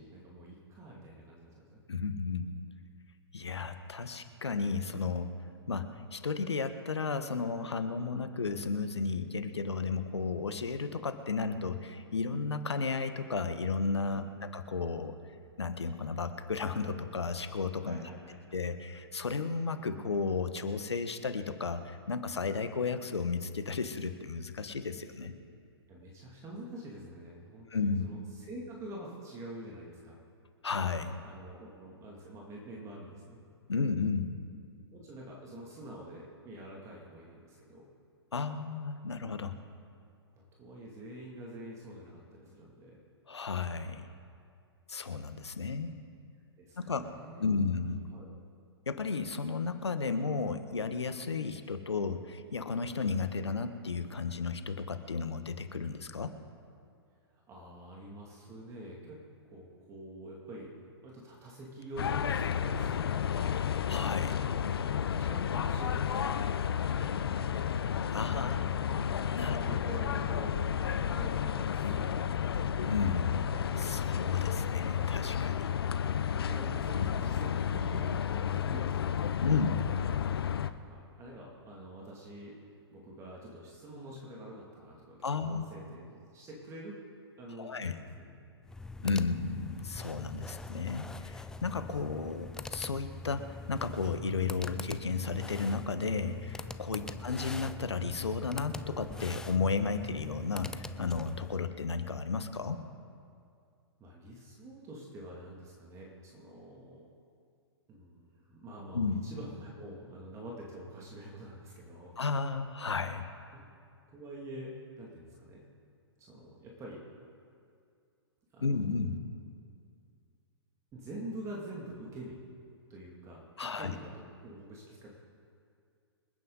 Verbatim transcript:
なんかもういっかみたいな感じになっちゃうんですよね。うんうん。いや、確かにその、ま、一人でやったら、その反応もなくスムーズにいけるけど、でもこう教えるとかってなると、いろんな兼ね合いとか、いろんな、なんかこう、なんていうのかな、バックグラウンドとか思考とかが入ってはいはい。きて、それをうまくこう調整したりとか、なんか最大公約数を見つけたりするって難しいですよね。いや、めちゃくちゃ難しいですね。ほんとにそのうん。性格がまず違うじゃないですか。はい。あの、この、なんですか、ま、メメンバーのですね。うんうん。もちろんなんかその素直で柔らかい子もいるんですけど、ああ、なるほど。ま、とはいえ全員が全員そうじゃなかったりするんで、はい。そうなんですね。なんですかかうね。ん。はい。やっぱりその中でもやりやすい人と、いや、この人苦手だなっていう感じの人とかっていうのも出てくるんですか？ああ、ありますね。結構こうやっぱり割とた多責寄りの人もいるし、はい。あの自己中心的な人もいるじゃないですか。ああ、なるほど。うん。そうですね、確かに。で、割とその自責っていうか、その、ま、うん。あ、あれば、あの、私僕がちょっと質問の仕方が悪かったなとか結構反省あ点してくれる、ああ、の、はい。人もいるんですね。うん、そうなんですね。なんかこう、そういった、なんかこういろいろ経験されてる中で、こういった感じになったら理想だなとかって思い描いてるような、あの、ところって何かありますか？ま、理想としては何ですかね、その、うーん、まあまあ、もううん。一番はもう、あの、黙っててを貸してくれることなんですけど、ああ、はい。とはいえ、何て言うんですかね、その、やっぱり、あうんうの、ん。全部が全部受け身というか、一はい。般人だと、うん、僕しきつか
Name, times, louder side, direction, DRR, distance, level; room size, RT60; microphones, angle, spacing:
voice 1, 0.0-1.8 14.2-14.4 17.8-18.6 25.9-30.1 31.2-33.4 34.9-37.9 40.3-43.0 45.7-45.8 46.6-47.5 48.1-48.4 57.5-59.2 59.5-60.7 61.0-63.6 64.7-67.8 69.1-70.6 70.9-72.8 76.1-79.1 79.4-79.5 80.8-82.6 82.9-87.0 87.4-88.3 92.0-92.3 96.9-97.2 104.0-107.1 107.9-112.2 113.5-113.7 114.1-115.6 116.2-117.0 118.5-118.7 120.9-122.4 122.9-123.5 123.7-125.2, right 1 dB, 20° right, -3 dB, 2.6 m, -46 dB
voice 2, 1.9-2.6 3.3-5.3 5.7-15.2 15.6-18.0 18.5-25.3 27.7-28.1 30.6-31.2 33.7-34.3 38.3-39.6 43.3-44.1 44.9-45.9 46.8-47.1 47.4-48.0 48.9-56.3 63.9-64.4 68.1-68.7 69.0-69.6 72.8-75.7 76.9-77.1 79.4-79.8 85.2-85.6 87.6-87.9 89.0-102.8 108.9-109.2 112.2-113.2 118.6-119.2 123.6-123.9, left 4 dB, 80° left, 9 dB, 1.3 m, -33 dB
Thames Shore Nr Tower, 62.0-80.7, left 8 dB, 65° left, 0.8 m, -32 dB
sound 1, 88.6-101.6, left 3 dB, 5° left, 0.4 m, -43 dB
27.0 x 9.3 x 4.0 m, 2.3 s
figure-of-eight pair, 115°, 14 cm